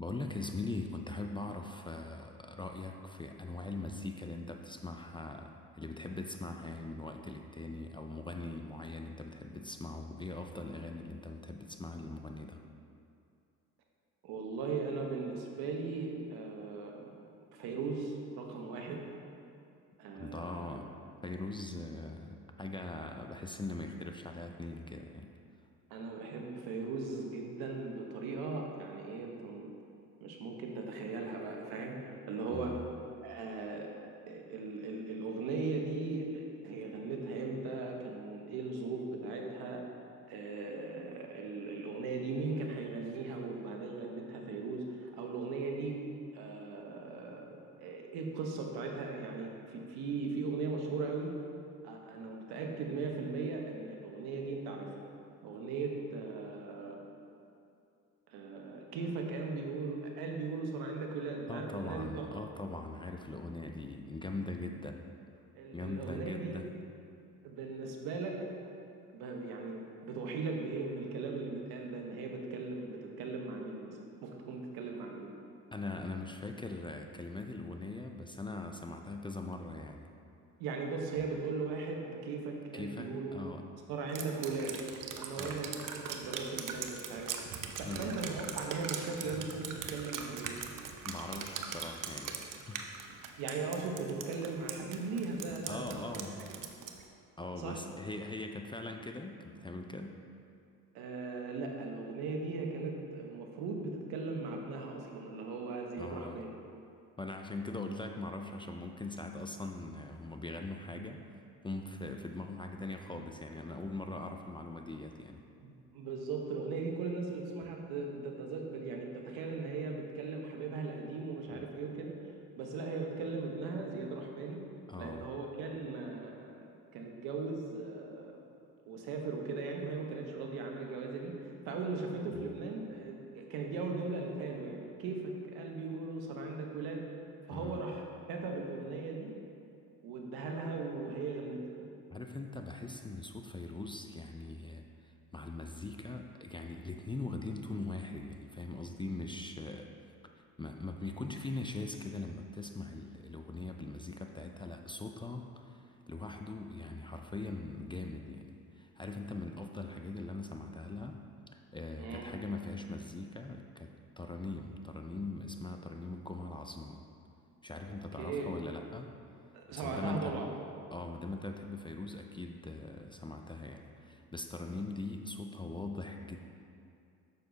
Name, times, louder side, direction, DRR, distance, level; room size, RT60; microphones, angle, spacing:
voice 1, 0.0-12.6 20.1-20.9 21.2-25.3 32.5-32.9 61.5-65.1 65.7-66.7 75.7-80.1 82.7-83.7 85.4-85.6 87.8-88.1 91.0-92.9 95.7-96.4 97.4-100.2 106.0-106.4 107.2-111.3 111.6-115.4 121.5-121.7 124.9-125.3 132.3-132.4 137.5-137.8 142.1-149.9 150.4-161.2 161.5-167.1 167.6-169.1 169.7-170.4 170.9-176.4, left 2 dB, 15° left, 4 dB, 0.4 m, -41 dB
voice 2, 14.2-17.1 17.5-19.0 20.0-20.8 25.9-29.7 30.2-32.7 33.2-33.9 34.3-39.8 40.3-46.0 46.3-51.3 51.8-55.0 55.4-57.1 58.3-62.3 65.5-66.7 67.4-68.3 69.1-75.3 80.6-83.4 83.9-84.8 85.2-90.6 93.4-96.0 97.5-97.8 100.9-106.5 115.6-124.6 125.0-126.7 126.9-128.3 128.9-137.0 137.5-139.3 140.0-141.8 162.0-162.3 167.9-168.5 169.5-170.5, right 4 dB, 80° right, 2 dB, 1.2 m, -38 dB
Drip, 84.1-97.0, right 7 dB, 55° right, 0.8 m, -41 dB
6.9 x 6.7 x 4.0 m, 2.5 s
supercardioid pair, 80°, 37 cm